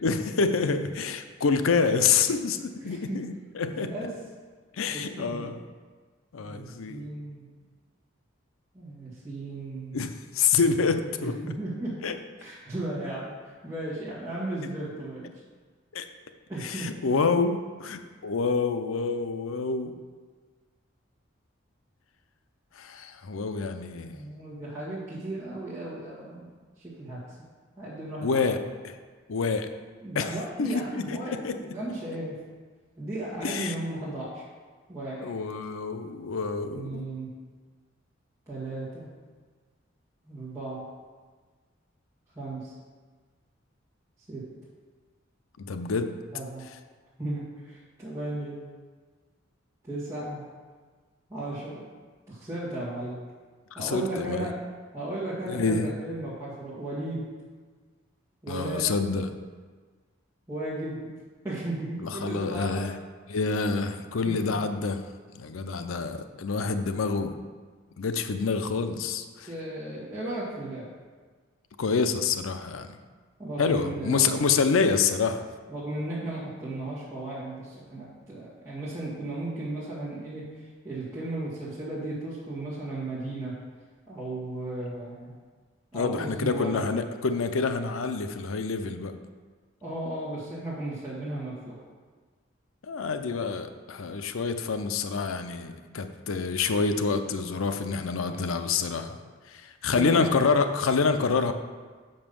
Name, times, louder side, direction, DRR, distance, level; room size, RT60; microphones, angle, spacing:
voice 1, 0.0-3.9 4.8-5.6 6.3-7.1 9.9-11.4 12.0-12.2 15.9-16.1 16.6-19.9 22.8-24.1 28.2-28.6 28.8-28.9 29.3-29.7 30.1-30.3 30.6-31.6 33.4-33.7 35.2-37.1 45.6-46.2 53.7-54.5 55.5-55.9 58.5-59.3 62.0-63.0 63.3-65.0 65.3-67.3 68.0-69.5 71.8-72.9 73.6-75.5 85.9-89.1 92.8-99.2 99.5-101.5, left 5 dB, 90° left, 8 dB, 0.5 m, -27 dB
voice 2, 2.8-3.3 3.7-4.1 4.9-5.6 6.4-7.4 8.7-10.0 11.2-12.0 12.4-15.3 16.5-16.9 24.1-26.5 26.8-27.2 27.8-28.5 30.0-32.3 33.0-34.4 34.9-35.3 36.7-37.3 38.5-39.0 40.3-40.8 42.4-42.7 44.3-44.5 46.3-46.6 47.2-48.7 49.8-50.4 51.3-51.9 52.3-53.2 53.8-54.5 54.9-57.2 58.4-58.9 60.5-61.0 61.4-62.9 64.2-64.6 69.4-70.9 73.4-74.4 75.7-80.5 80.8-83.5 84.1-85.3 85.9-86.9 89.8-91.8 98.3-98.5 99.9-100.4, right 2 dB, 15° right, -11 dB, 2.0 m, -35 dB
6.0 x 5.4 x 7.0 m, 1.5 s
head